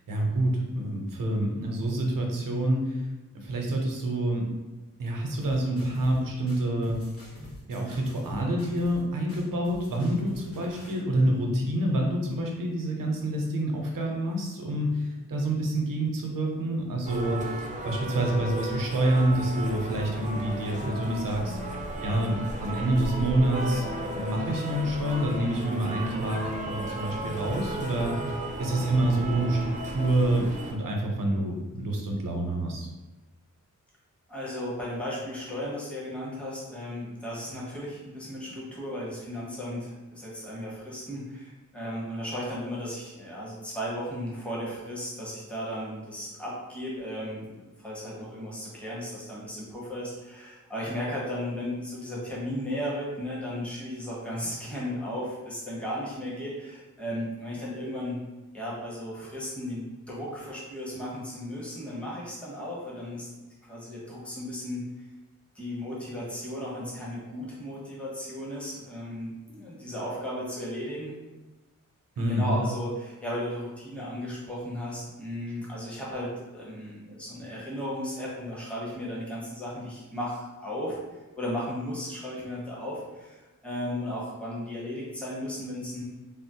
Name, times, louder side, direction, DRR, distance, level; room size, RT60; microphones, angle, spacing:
voice 1, 0.1-3.0 3.3-4.4 5.0-7.0 7.7-21.6 22.0-26.4 26.7-28.1 28.6-32.9 72.2-72.6, right 1 dB, 80° right, 0 dB, 0.7 m, -27 dB
sound 1, 5.4-6.2 6.5-9.0 9.3-11.0, left 1 dB, 45° left, 1.0 m, -46 dB
sound 2, 17.1-30.7, right 1 dB, 25° right, 0.4 m, -34 dB
voice 2, 34.3-58.2 58.5-63.3 63.7-65.0 65.5-71.1 72.2-81.0 81.4-86.0, equal, 5° left, -6 dB, 0.8 m, -35 dB
3.6 x 2.0 x 2.7 m, 1.2 s
wide cardioid pair, 110°, 32 cm